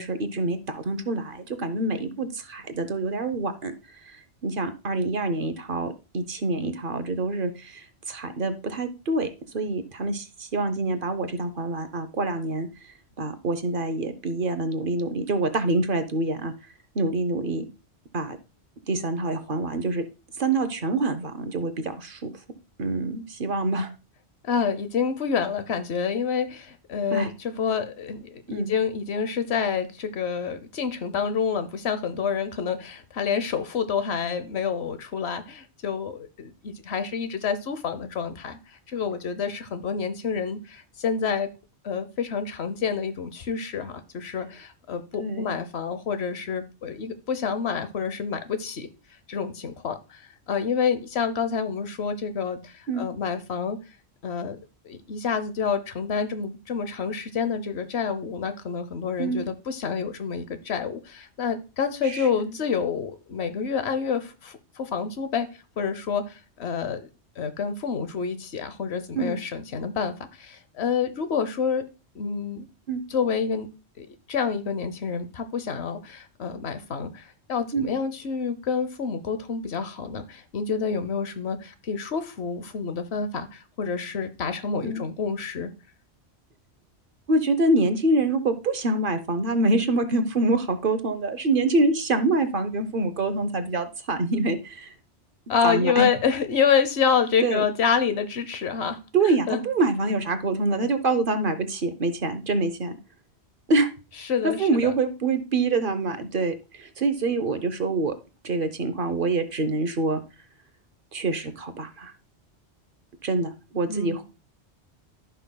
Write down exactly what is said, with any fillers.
事一直没倒腾出来，就感觉每一步踩的都有点晚。你想二零一二年一套，一七年一套，这都是踩的不太对，所以他们希望今年把我这套还完啊，过两年把我现在也毕业了，努力努力，就我大龄出来读研啊，努力努力把第三套也还完，就是三套全款房就会比较舒服，嗯，希望吧。嗯，已经不远了，感觉，因为呃，这波已经已经是在这个进程当中了，不像很多人可能他连首付都还没有出来，就一还是一直在租房的状态。这个我觉得是很多年轻人现在呃非常常见的一种趋势哈，就是呃不不买房，或者是一个不想买，或者是买不起这种情况。呃，因为像刚才我们说这个呃买房。呃，一下子就要承担这么这么长时间的这个债务，那可能很多人觉得不想有这么一个债务，嗯、那干脆就自有每个月按月付付房租呗，或者说呃呃跟父母住一起啊，或者怎么样省钱的办法。嗯、呃，如果说嗯作为一个这样一个年轻人，他不想要呃买房。要怎么样去跟父母沟通比较好呢？您觉得有没有什么可以说服父母的方法，或者是达成某一种共识？我觉得年轻人如果不想买房，他没什么跟父母好沟通的，是年轻人想买房跟父母沟通才比较惨，因为啊，因为因为需要这个家里的支持哈。对呀，他不买房有啥沟通的？他就告诉他买不起，没钱，真没钱。是的，那父母又会不会逼着他买？对。所以，所以我就说我这个情况，我也只能说，确实靠爸妈，真的，我自己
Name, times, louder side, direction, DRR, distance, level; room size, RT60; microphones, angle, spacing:
voice 1, 0.0-3.7 4.1-9.3 9.5-12.7 13.2-16.5 16.9-17.6 18.1-18.4 18.9-20.0 20.4-22.2 22.8-23.9 27.1-27.3 28.5-28.7 45.2-45.5 52.9-53.1 59.2-59.4 62.0-62.6 69.2-69.4 72.9-73.0 77.7-77.9 84.8-85.0 87.3-94.9 95.6-96.1 97.4-97.7 99.1-103.0 103.7-103.9 104.4-108.1 108.4-110.2 111.1-112.1 113.2-114.2, right 2 dB, 50° right, 10 dB, 1.0 m, -26 dB
voice 2, 24.4-38.6 38.9-41.5 41.8-48.9 49.3-50.2 50.5-53.8 54.2-54.6 54.8-65.5 65.8-67.1 67.4-71.8 72.1-72.7 73.1-73.7 74.0-85.7 95.5-99.0 99.5-99.6 104.3-104.9 113.9-114.2, left 6 dB, 70° left, 10 dB, 1.1 m, -28 dB
15.0 x 5.5 x 2.2 m, 0.30 s
omnidirectional pair, 1.1 m